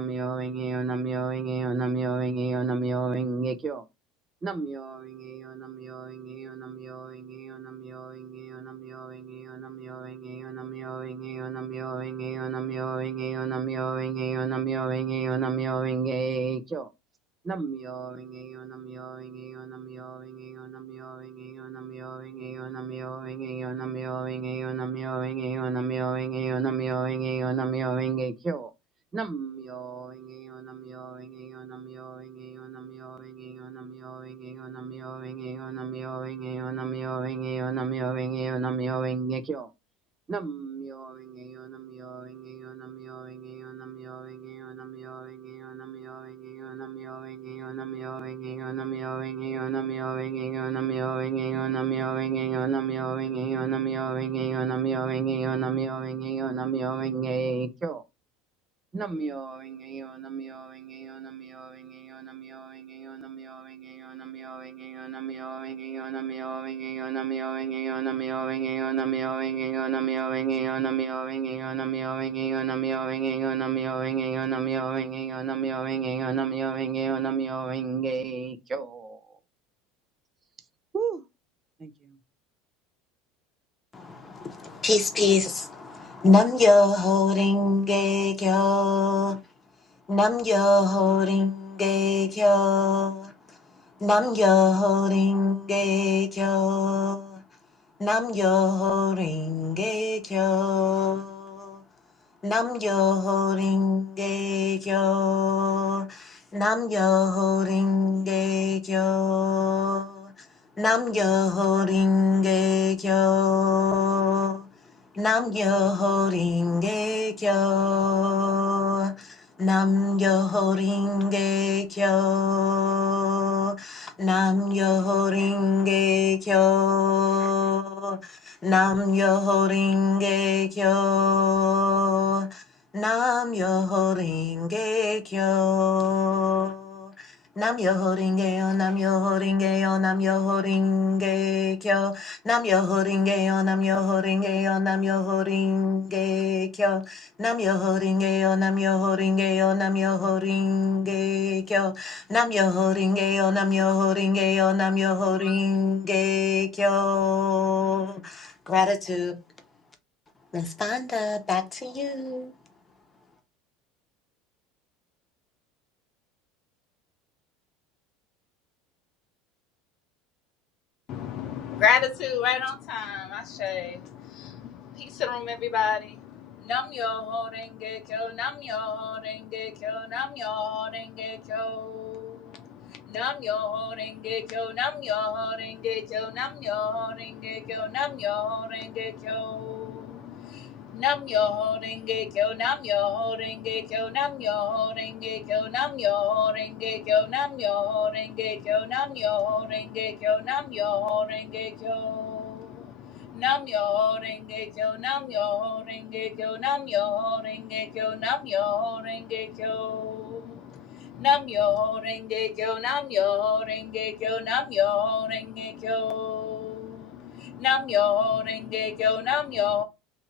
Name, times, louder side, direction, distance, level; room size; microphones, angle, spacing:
voice 1, 0.0-3.9 4.4-16.9 17.4-28.7 29.1-39.7 40.3-58.0 58.9-79.4 80.9-81.3 81.8-82.2, right 6 dB, 25° right, 0.5 m, -32 dB
voice 2, 83.9-89.4 90.1-93.3 94.0-97.4 98.0-101.8 102.4-110.3 110.8-114.7 115.1-132.6 132.9-159.4 160.5-162.5, left 4 dB, 25° left, 0.9 m, -23 dB
voice 3, 171.1-219.8, left 7 dB, 55° left, 0.6 m, -28 dB
2.9 x 2.5 x 4.3 m
supercardioid pair, 105°, 0 cm